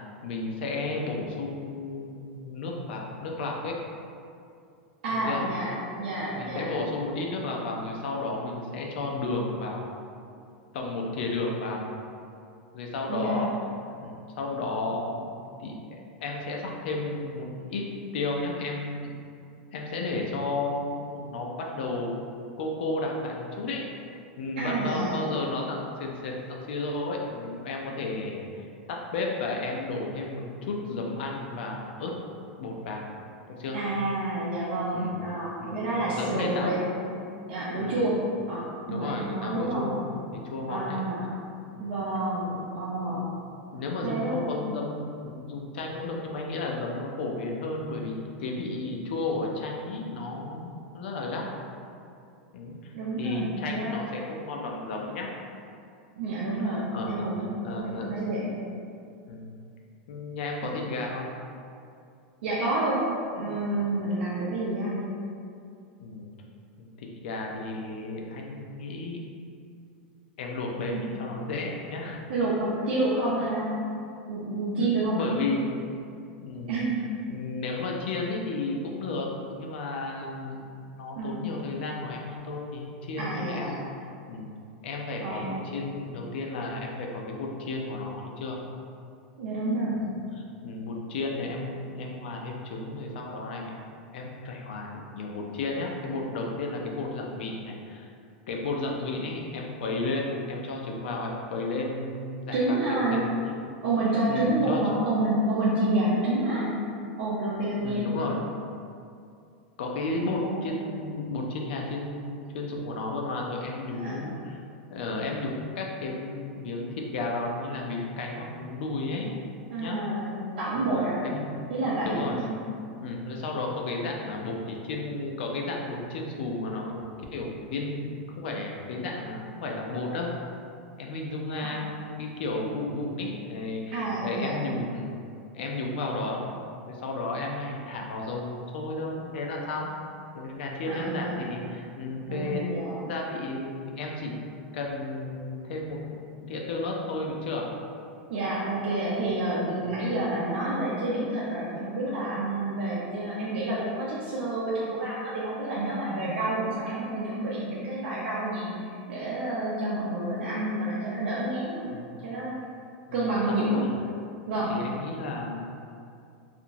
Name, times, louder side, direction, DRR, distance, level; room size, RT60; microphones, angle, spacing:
voice 1, 0.2-3.7 5.1-5.4 6.3-9.9 10.7-11.8 12.7-13.5 14.0-15.3 15.6-15.8 16.2-17.8 18.1-19.1 19.7-22.2 22.6-23.9 24.4-32.1 32.6-33.0 33.6-33.8 34.9-35.2 35.6-36.8 37.8-38.0 38.9-41.3 41.8-41.9 42.5-42.6 43.1-43.2 43.7-51.4 52.5-55.3 56.6-57.3 57.6-58.1 59.3-59.6 60.1-61.3 63.8-63.9 66.0-66.3 66.8-69.2 70.4-72.2 73.4-73.5 74.8-74.9 75.1-75.6 76.4-76.8 77.3-80.6 81.0-83.9 84.3-84.5 84.8-88.6 89.9-93.8 94.1-98.1 98.5-102.6 103.1-103.6 104.3-104.8 107.8-108.4 109.8-114.6 114.9-119.3 119.8-120.0 120.7-120.9 121.2-121.6 122.0-122.3 123.0-127.0 127.3-130.3 131.0-135.1 135.5-136.6 136.9-139.9 140.3-142.6 143.0-144.3 144.7-147.7 149.8-150.0 161.8-162.2 163.1-163.2 163.5-163.9 164.7-165.7, left 2 dB, 80° left, 0 dB, 0.5 m, -33 dB
voice 2, 5.0-6.7 13.1-13.4 24.6-25.1 33.7-37.1 37.5-38.2 38.5-39.9 40.7-41.3 41.8-43.2 44.0-44.6 52.9-54.0 56.2-57.5 57.8-58.6 62.4-63.0 63.3-65.0 70.9-71.0 72.3-73.8 74.3-75.3 76.7-77.0 81.2-81.4 83.2-83.8 85.2-85.5 89.4-90.0 102.5-103.2 103.8-106.8 107.2-108.3 110.2-110.7 114.0-114.2 119.7-121.2 121.7-122.6 131.6-131.7 133.9-134.6 140.9-141.6 142.3-143.1 148.3-161.9 162.2-162.6 163.1-163.9 164.5-164.7, right 2 dB, 85° right, -7 dB, 0.5 m, -29 dB
2.9 x 2.5 x 2.6 m, 2.4 s
supercardioid pair, 130°, 6 cm